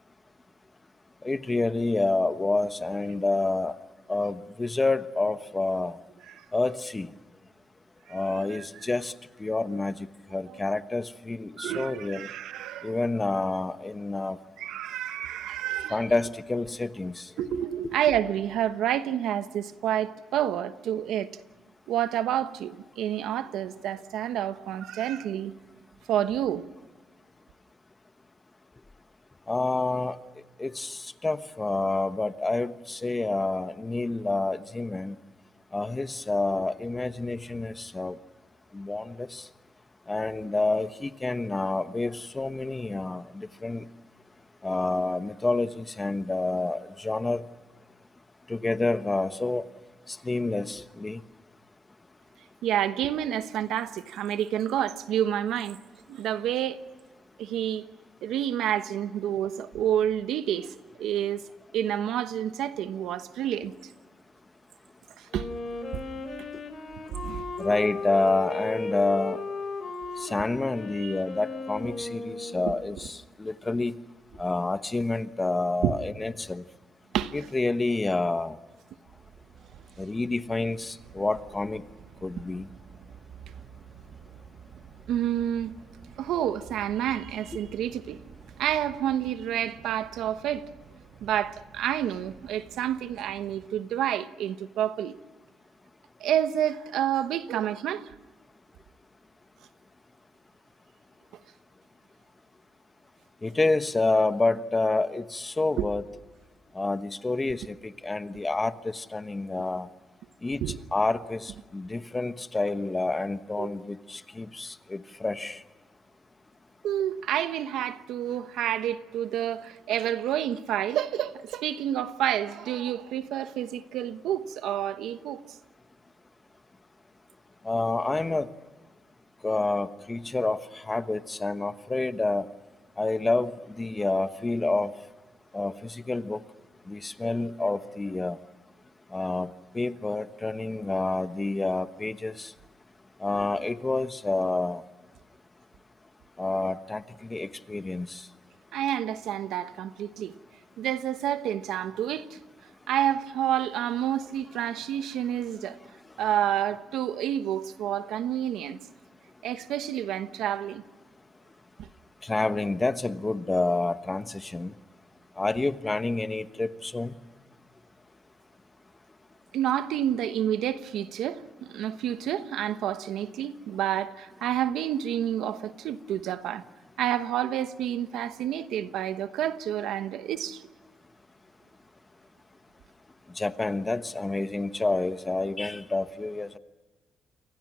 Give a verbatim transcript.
It really uh, was, and uh, a Wizard of uh, Earthsea uh, is just pure magic. Her characters feel so real, even uh, in uh, fantastical settings. I agree, her writing has this quiet power to it. What about you? Any authors that stand out constantly for you? Uh, it's tough, uh, but I would say uh, Neil uh, Gaiman. Uh, his uh, imagination is uh, boundless, and uh, he can uh, weave so many uh, different uh, mythologies and uh, genre together uh, so seamlessly. Yeah, Gaiman is fantastic. American Gods blew my mind. The way he reimagined those old deities is in a modern setting was brilliant. Right, uh, and uh, Sandman, the uh, that comic series uh, is literally uh, achievement uh, in itself. It really uh, redefines what comic could be. Mm, oh, Sandman is incredible. I have only read parts of it, but I know it's something I need to dive into properly. Is it a big commitment? It is, uh, but uh, it's so worth. Uh, the story is epic and the art is stunning. Uh, each arc is different style uh, and tone, which keeps it fresh. I will have to add it to the ever growing file. Speaking of files, do you prefer physical books or ebooks? Uh, I'm a uh, creature of habits. I'm afraid uh, I love the uh, feel of a physical book, the smell of the uh, uh, paper turning uh, the uh, pages. Uh, it was uh, a tactically experience. I understand that completely. There's a certain charm to it. I have all, uh, mostly transitioned uh, to ebooks for convenience, especially when traveling. Traveling, that's a good uh, transition. Are you planning any trip soon? Not in the immediate future, mm, future, unfortunately, but I have been dreaming of a trip to Japan. I have always been fascinated by the culture and history. Japan, that's amazing choice. I went a few years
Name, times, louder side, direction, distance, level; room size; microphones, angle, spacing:
voice 1, 1.2-3.7 4.1-6.0 6.5-7.1 8.1-9.1 9.4-10.1 10.3-12.3 12.8-14.4 15.9-17.3 29.5-30.2 30.6-35.2 35.7-38.2 38.7-39.4 40.1-43.8 44.6-47.4 48.5-49.7 50.1-51.2 67.6-69.4 70.2-73.9 74.4-76.6 77.3-78.6 80.0-81.8 82.2-82.7 103.4-106.0 106.7-109.9 110.4-110.6 110.9-115.6 127.6-128.5 129.4-132.4 133.0-134.9 135.5-136.4 136.9-138.4 139.1-142.5 143.2-144.8 146.4-148.2 162.2-164.7 165.4-167.1 183.4-186.6, left 2 dB, 20° left, 1.2 m, -28 dB
voice 2, 8.1-8.7 11.6-12.9 14.6-16.0 17.4-21.3 21.9-25.5 26.1-26.7 52.6-55.8 56.1-56.8 57.4-57.8 58.2-60.7 61.0-61.4 61.7-63.7 65.2-65.5 67.1-67.4 71.0-71.1 75.8-75.9 77.1-77.3 85.1-85.8 86.2-88.2 88.6-90.7 91.2-95.1 96.2-98.1 105.8-105.9 110.6-110.8 113.6-113.7 116.8-125.4 148.7-150.3 150.8-152.4 152.9-155.8 156.2-158.8 159.4-160.8 169.5-176.6 177.0-180.6, right 10 dB, 85° right, 1.1 m, -29 dB
Wind instrument woodwind instrument, 65.3-73.0, left 3 dB, 45° left, 5.0 m, -36 dB
sound 1, 79.1-93.7, right 7 dB, 70° right, 2.0 m, -51 dB
29.0 x 24.0 x 6.3 m
cardioid pair, 90°, 0 cm